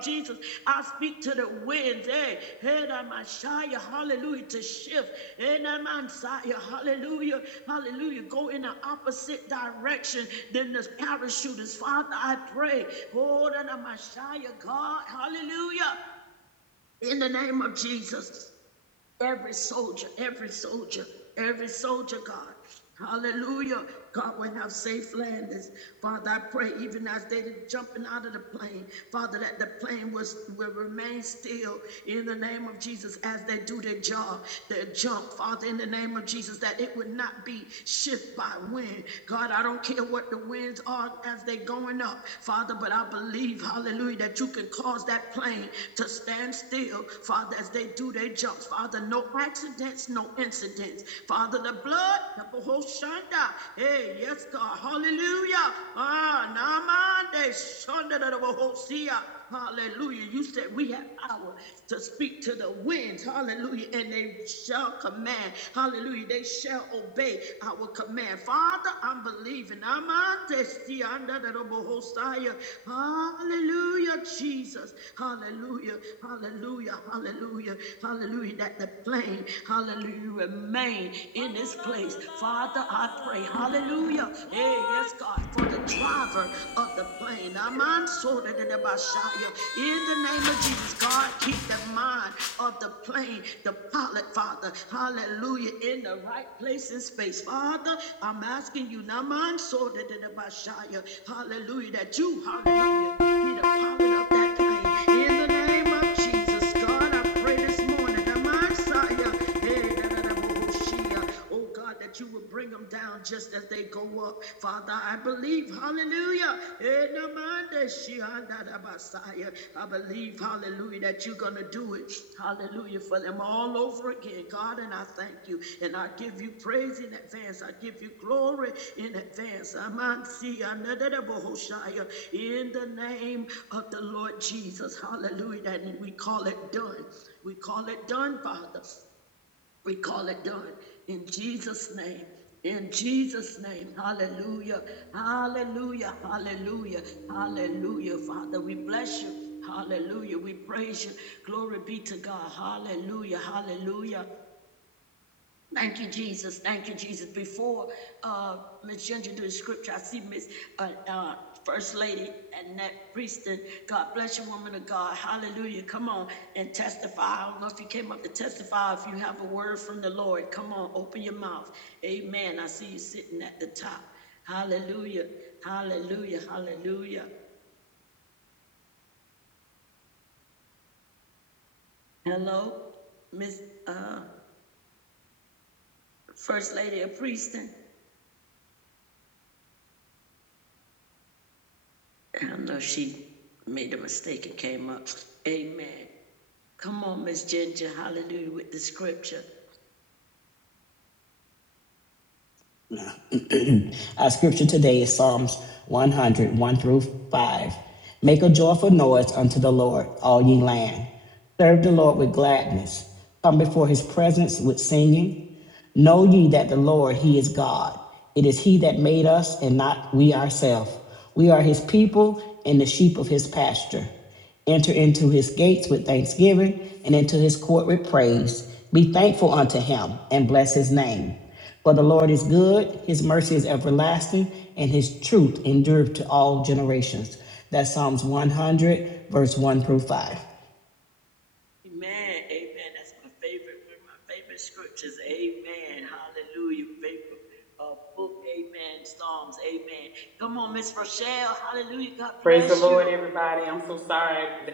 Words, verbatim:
Jesus, I speak to the winds, eh? Hallelujah, to shift. Hallelujah, hallelujah, go in the opposite direction than the parachuters. Father, I pray, oh, God, hallelujah, in the name of Jesus, every soldier, every soldier, every soldier, God, hallelujah, God will have safe landings. Father, I pray even as they are jumping out of the plane, Father, that the plane was, will remain still in the name of Jesus as they do their job, their jump, Father, in the name of Jesus, that it would not be shifted by wind. God, I don't care what the winds are as they're going up, Father, but I believe, hallelujah, that you can cause that plane to stand still, Father, as they do their jumps. Father, no accidents, no incidents. Father, the blood, the whole shanda, hey, yes, God, hallelujah. Ah, namande shanda da bohosia. Hallelujah. You said we have power to speak to the winds. Hallelujah. And they shall command. Hallelujah. They shall obey our command. Father, I'm believing. Hallelujah, Jesus. Hallelujah. Hallelujah. Hallelujah. Hallelujah. That the plane, hallelujah, remain in this place. Father, I pray. Hallelujah. Hey, yes, God, for the driver of the plane. Aman soda de bashaya. In the name of Jesus, God, keep the mind of the plane, the pilot, Father, hallelujah, in the right place and space. Father, I'm asking you, Naman Soda de Bashaya, hallelujah, that you, hallelujah, be the pilot of that plane. In the name of Jesus, God, I pray this morning, Naman Saya, oh God, that you will bring them down just as they go up. Father, I believe, hallelujah, I believe, hallelujah, that you're going to do it, hallelujah, for them all over again, God, and I thank you, and I give you praise in advance, I give you glory in advance, in the name of the Lord Jesus, hallelujah, and we call it done, we call it done, Father, we call it done, in Jesus' name. In Jesus' name, hallelujah, hallelujah, hallelujah, hallelujah. Father, we bless you, hallelujah, we praise you, glory be to God, hallelujah, hallelujah. Thank you, Jesus, thank you, Jesus. Before uh, Miss Ginger do the scripture, I see Miss uh, uh, First Lady Annette Preston. God bless you, woman of God. Hallelujah. Come on and testify. I don't know if you came up to testify. If you have a word from the Lord, come on, open your mouth. Amen. I see you sitting at the top. Hallelujah. Hallelujah. Hallelujah. Hello, Miss uh, First Lady of Preston. I don't know if she made a mistake and came up. Amen. Come on, Miss Ginger. Hallelujah, with the scripture. Our scripture today is Psalms one hundred, one through five. Make a joyful noise unto the Lord, all ye land. Serve the Lord with gladness. Come before his presence with singing. Know ye that the Lord, he is God. It is he that made us and not we ourselves. We are his people and the sheep of his pasture. Enter into his gates with thanksgiving and into his court with praise. Be thankful unto him and bless his name. For the Lord is good, his mercy is everlasting, and his truth endureth to all generations. That's Psalms one hundred, verse one through five. Amen, amen. That's my favorite, one of my favorite scriptures. Amen, hallelujah. Favorite uh, book, amen, Psalms, amen. Come on, Miss Rochelle, hallelujah. God bless Praise the Lord, you. Everybody. I'm so sorry.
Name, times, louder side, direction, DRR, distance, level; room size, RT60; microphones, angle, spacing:
voice 1, 0.0-16.0 17.0-18.5 19.2-21.1 21.4-59.2 59.5-139.0 139.8-142.3 142.6-149.3 149.6-154.2 155.7-161.4 161.6-175.3 175.6-177.3 182.2-182.7 183.3-183.5 183.9-184.3 186.4-187.7 192.3-193.1 193.7-196.1 196.8-199.4 241.8-243.0 243.4-247.4 247.8-253.1, right 4 dB, 70° right, 7 dB, 1.7 m, -31 dB
sound 1, 81.4-85.1 85.4-92.1 92.3-92.6, left 5 dB, 60° left, 1.2 m, -32 dB
sound 2, 102.5-111.3, left 2 dB, 35° left, 1.1 m, -24 dB
sound 3, 142.5-142.6 144.1-150.9, right 4 dB, 85° left, 7.0 m, -42 dB
voice 2, 202.9-207.1 207.3-207.8 208.0-211.1 211.6-213.0 213.4-215.3 215.9-218.0 218.4-224.1 224.7-228.6 228.9-239.0 239.3-240.4, left 1 dB, 15° left, 8 dB, 0.8 m, -20 dB
voice 3, 252.4-254.7, right 2 dB, 10° right, 5 dB, 3.0 m, -22 dB
28.0 x 20.0 x 7.3 m, 1.1 s
head